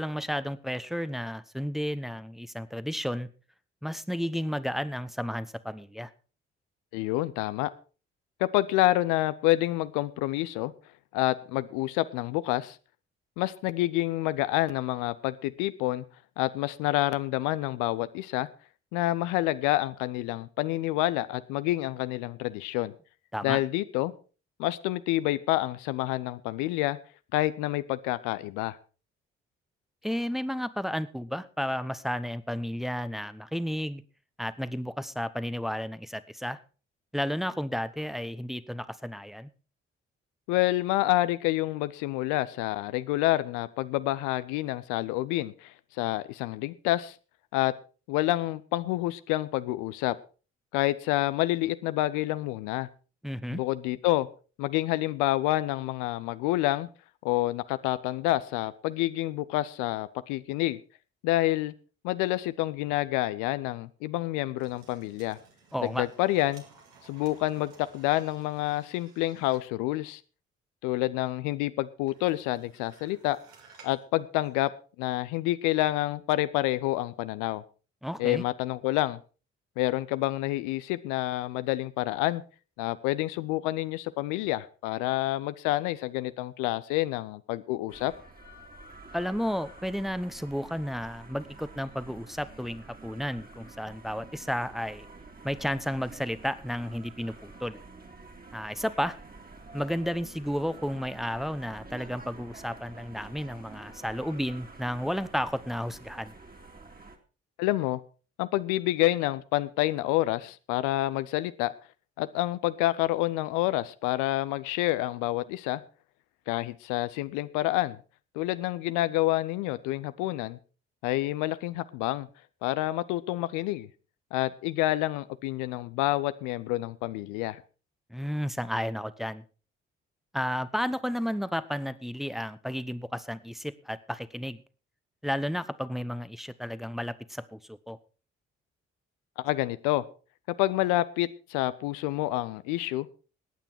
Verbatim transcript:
Walang masyadong pressure na sundin ang isang tradisyon, mas nagiging magaan ang samahan sa pamilya. Ayun, tama. Kapag klaro na pwedeng magkompromiso at mag-usap ng bukas, mas nagiging magaan ang mga pagtitipon at mas nararamdaman ng bawat isa na mahalaga ang kanilang paniniwala at maging ang kanilang tradisyon. Tama. Dahil dito, mas tumitibay pa ang samahan ng pamilya kahit na may pagkakaiba. Eh, may mga paraan po ba para masanay ang pamilya na makinig at maging bukas sa paniniwala ng isa't isa? Lalo na kung dati ay hindi ito nakasanayan? Well, maaari kayong magsimula sa regular na pagbabahagi ng saloobin sa isang ligtas at walang panghuhusgang pag-uusap, kahit sa maliliit na bagay lang muna. Mhm. Bukod dito, maging halimbawa ng mga magulang o nakatatanda sa pagiging bukas sa pakikinig dahil madalas itong ginagaya ng ibang miyembro ng pamilya. Oo nga. Dagdag pa riyan, subukan magtakda ng mga simpleng house rules tulad ng hindi pagputol sa nagsasalita at pagtanggap na hindi kailangang pare-pareho ang pananaw. Eh, Okay. matanong ko lang, meron ka bang naiisip na madaling paraan na pwedeng subukan ninyo sa pamilya para magsanay sa ganitong klase ng pag-uusap? Alam mo, pwede naming subukan na mag-ikot ng pag-uusap tuwing hapunan kung saan bawat isa ay may tsansang magsalita ng hindi pinuputol. Ah, isa pa, maganda rin siguro kung may araw na talagang pag-uusapan lang namin ang mga saloobin ng walang takot na husgahan. Alam mo, ang pagbibigay ng pantay na oras para magsalita at ang pagkakaroon ng oras para mag-share ang bawat isa kahit sa simpleng paraan tulad ng ginagawa ninyo tuwing hapunan ay malaking hakbang para matutong makinig at igalang ang opinyon ng bawat miyembro ng pamilya. Hmm, sang-ayon ako dyan. Ah, paano ko naman mapapanatili ang pagiging bukas ng isip at pakikinig? Lalo na kapag may mga isyu talagang malapit sa puso ko. Ah, ganito. Kapag malapit sa puso mo ang issue,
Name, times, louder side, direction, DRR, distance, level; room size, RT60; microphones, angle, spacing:
voice 1, 0.0-3.3 3.8-6.1 23.3-23.6 30.0-34.0 34.4-36.6 37.1-39.5 53.2-53.6 65.7-66.0 78.0-78.4 89.1-95.1 95.4-97.8 98.5-99.2 99.7-106.3 128.1-129.4 130.3-134.6 135.2-138.0, equal, ahead, 13 dB, 1.1 m, -32 dB
voice 2, 6.9-7.7 8.4-10.7 11.1-12.8 13.4-16.0 16.4-18.5 18.9-22.9 23.4-24.1 24.6-27.0 27.3-28.8 40.5-47.2 47.5-47.7 48.1-50.2 50.7-52.9 53.5-54.3 54.6-56.9 57.2-60.8 61.2-61.7 62.0-65.4 65.8-66.6 67.0-70.2 70.8-73.4 73.8-74.7 75.0-77.6 78.2-79.2 79.8-82.4 82.8-88.1 107.6-108.0 108.4-111.7 112.2-115.8 116.5-118.0 118.3-120.6 121.0-122.3 122.6-123.9 124.3-127.6 139.4-140.0 140.5-143.1, left 17 dB, 65° left, 14 dB, 0.7 m, -28 dB
sound 1, 64.6-69.8 72.1-74.1 74.4-74.5, right 5 dB, 70° right, 2.8 m, -57 dB
sound 2, 87.9-107.2, right 3 dB, 25° right, 2.7 m, -49 dB
18.5 x 9.0 x 4.5 m, 0.36 s
figure-of-eight pair, 40°, 33 cm